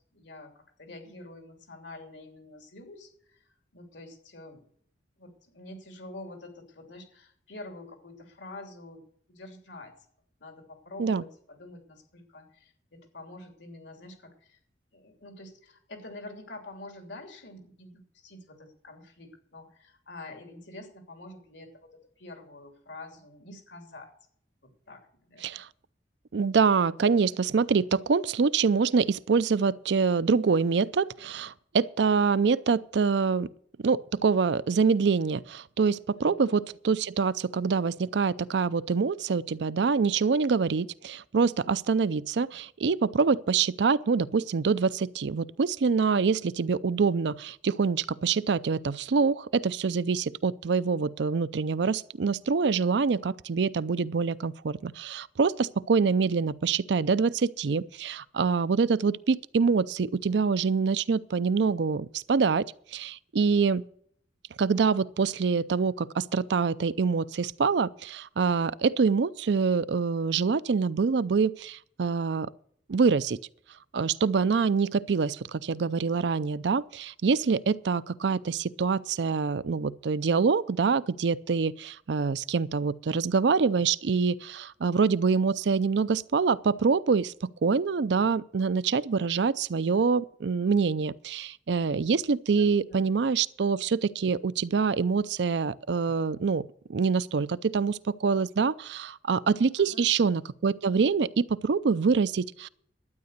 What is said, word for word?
я как-то реагирую эмоционально, именно злюсь. Ну, то есть, э, вот мне тяжело вот этот вот, знаешь, первую какую-то фразу удержать. Надо Да. попробовать, подумать, насколько это поможет именно, знаешь, как, м, ну, то есть это наверняка поможет дальше не допустить вот этот конфликт, но а, и интересно, поможет ли это вот эту первую фразу не сказать. Вот так, наверное. Да, конечно. Смотри, в таком случае можно использовать э, другой метод. Это метод, э, ну, такого замедления. То есть попробуй вот в ту ситуацию, когда возникает такая вот эмоция у тебя, да, ничего не говорить, просто остановиться и попробовать посчитать, ну, допустим, до двадцати. Вот мысленно, если тебе удобно тихонечко посчитать это вслух, это все зависит от твоего вот э, внутреннего рас- настроя, желания, как тебе это будет более комфортно. Просто спокойно, медленно посчитай до двадцати. А, вот этот вот пик эмоций у тебя уже начнет понемногу спадать. И когда вот после того, как острота этой эмоции спала, а, эту эмоцию э, желательно было бы а, выразить, а, чтобы она не копилась, вот как я говорила ранее, да. Если это какая-то ситуация, ну вот э, диалог, да, где ты э, с кем-то вот разговариваешь и а, вроде бы эмоция немного спала, попробуй спокойно, да, на- начать выражать свое мнение. Э, Если ты понимаешь, что все-таки у тебя эмоция, э, ну, не настолько ты там успокоилась, да, а, отвлекись еще на какое-то время и попробуй выразить.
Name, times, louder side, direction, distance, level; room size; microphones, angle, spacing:
voice 1, 0.1-4.6 5.2-9.0 9.3-9.9 10.4-14.6 14.9-24.1 24.6-25.6 36.2-36.4 92.6-93.1 99.8-100.1, left 2 dB, 85° left, 3.1 m, -47 dB
voice 2, 26.3-33.5 33.8-62.7 62.9-63.8 64.6-72.5 72.9-73.4 73.9-102.7, right 5 dB, 75° right, 0.5 m, -25 dB
12.0 x 9.5 x 6.6 m
head